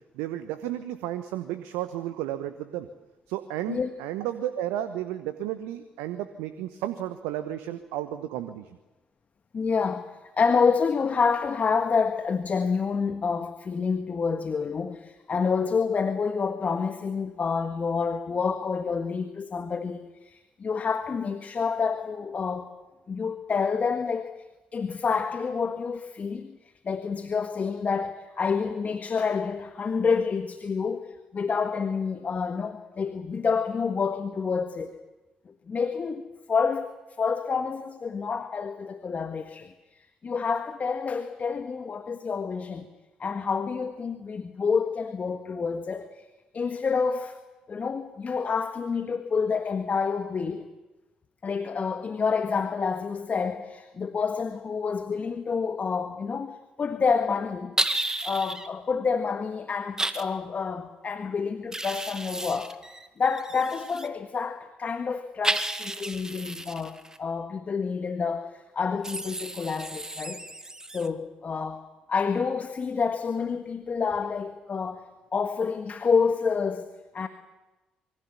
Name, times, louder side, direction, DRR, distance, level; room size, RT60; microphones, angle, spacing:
voice 1, 0.1-2.9 3.3-8.8, right 12 dB, 75° right, 11 dB, 1.1 m, -33 dB
voice 2, 9.5-22.7 23.1-24.4 24.7-26.6 26.9-34.9 35.5-36.2 36.5-42.9 43.2-46.3 46.5-47.4 47.7-50.7 51.4-57.8 58.2-62.8 63.2-70.4 70.9-75.1 75.3-77.3, left 5 dB, 40° left, 8 dB, 1.6 m, -28 dB
sound 1, 57.8-58.7 60.0-60.2 61.7-64.1 65.4-67.2 69.0-71.1, right 2 dB, 15° right, 1.9 m, -32 dB
26.5 x 23.5 x 7.0 m, 1.1 s
hypercardioid pair, 45°, 4 cm